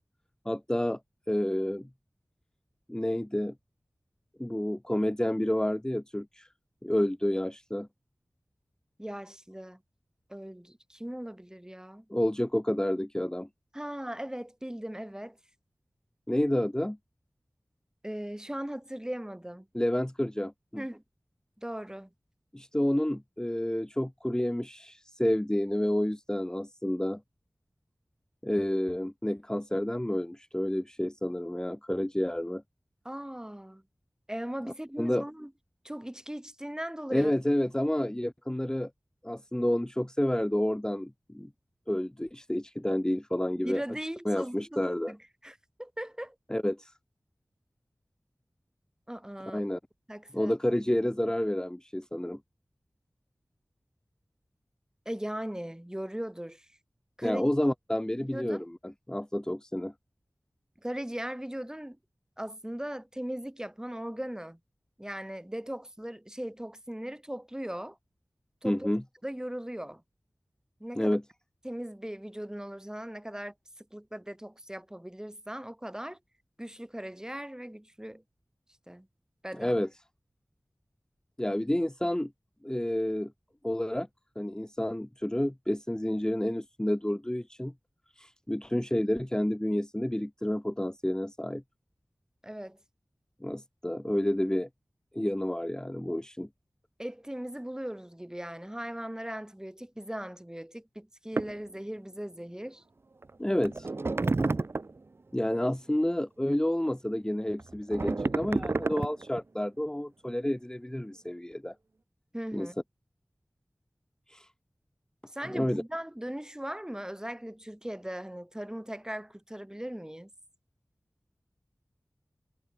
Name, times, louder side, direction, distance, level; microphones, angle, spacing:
voice 1, 0.4-1.0 1.3-1.9 2.9-3.5 4.4-6.5 6.8-7.9 12.1-13.5 16.3-17.0 19.7-20.8 22.5-27.2 28.4-32.6 35.0-35.2 37.1-38.9 39.2-41.5 41.9-43.8 44.2-45.1 46.5-46.9 49.5-49.8 50.3-52.4 57.2-59.9 68.6-69.0 71.0-71.2 79.6-79.9 81.4-82.3 82.6-83.3 83.6-84.1 84.3-87.7 88.2-91.6 93.4-94.7 95.1-96.5 103.4-103.9 105.3-111.7 112.5-112.7 114.3-114.5 115.5-115.8, left 1 dB, 15° left, 1.2 m, -29 dB
voice 2, 9.0-9.8 10.3-12.1 13.7-15.4 18.0-19.7 20.7-21.0 21.6-22.1 33.0-33.8 34.3-35.5 35.8-37.3 43.6-46.3 49.1-49.6 50.1-50.6 55.0-56.7 57.2-57.5 58.3-58.7 60.8-62.0 62.4-64.6 65.0-68.0 68.6-68.9 69.2-70.0 70.8-71.2 71.6-76.2 76.6-78.2 78.9-79.1 79.4-79.8 92.4-92.8 97.0-102.8 112.3-112.8 115.3-120.3, equal, 10° right, 4.6 m, -38 dB
sound 1, 101.4-101.6 103.2-103.3 103.6-105.0 107.6-109.4, right 3 dB, 50° right, 0.5 m, -30 dB
wide cardioid pair, 40°, 5 cm